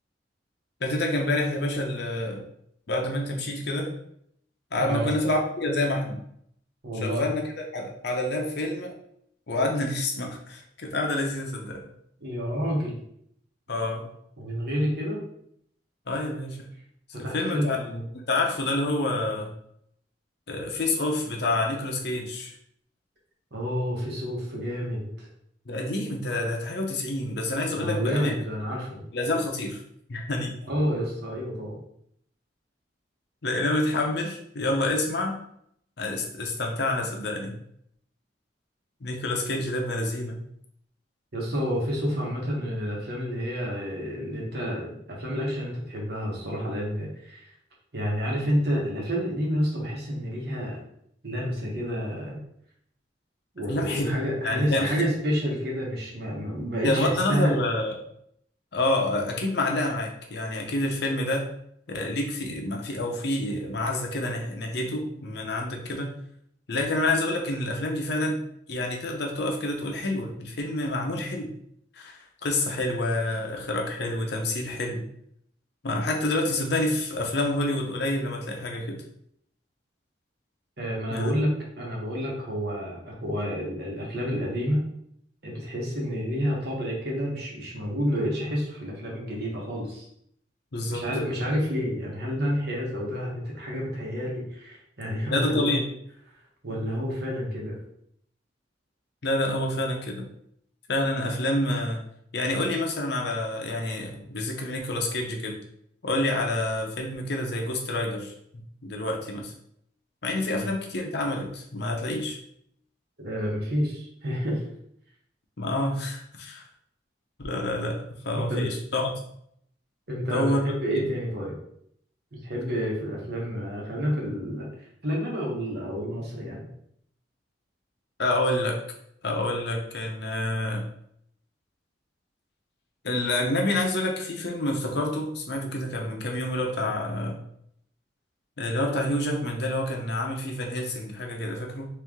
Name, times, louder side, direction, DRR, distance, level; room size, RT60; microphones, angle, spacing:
voice 1, 0.8-2.4 2.9-3.9 4.7-6.2 6.9-8.9 9.5-11.8 13.7-14.1 16.1-16.6 17.2-19.5 20.5-22.5 25.7-28.3 29.1-29.8 30.1-30.5 33.4-35.4 36.0-37.6 39.0-40.4 53.7-54.1 54.4-55.1 56.8-58.0 58.7-61.5 61.9-66.2 66.7-71.5 71.9-75.0 75.8-79.0 81.1-81.3 90.7-91.1 95.3-95.9 96.7-96.8 99.2-100.3 100.9-102.0 102.3-105.6 106.0-108.3 108.8-109.5 110.2-112.4 115.6-116.6 117.4-118.0 118.2-119.1 120.3-120.6 121.0-121.1 128.2-128.8 129.2-130.9 133.0-137.4 138.6-141.9, left 1 dB, 65° left, 1 dB, 0.7 m, -28 dB
voice 2, 4.8-5.1 6.8-7.2 12.2-13.0 14.4-15.2 17.1-17.7 23.5-25.3 27.7-29.0 30.7-31.8 41.3-47.5 47.9-50.8 51.2-52.4 53.5-57.5 80.8-84.9 85.4-90.1 90.9-95.7 96.6-97.8 110.5-110.6 113.2-114.6 118.3-118.7 120.1-121.6 122.3-124.7 125.0-126.7, equal, 60° right, -2 dB, 1.2 m, -29 dB
3.2 x 3.1 x 3.6 m, 0.71 s
head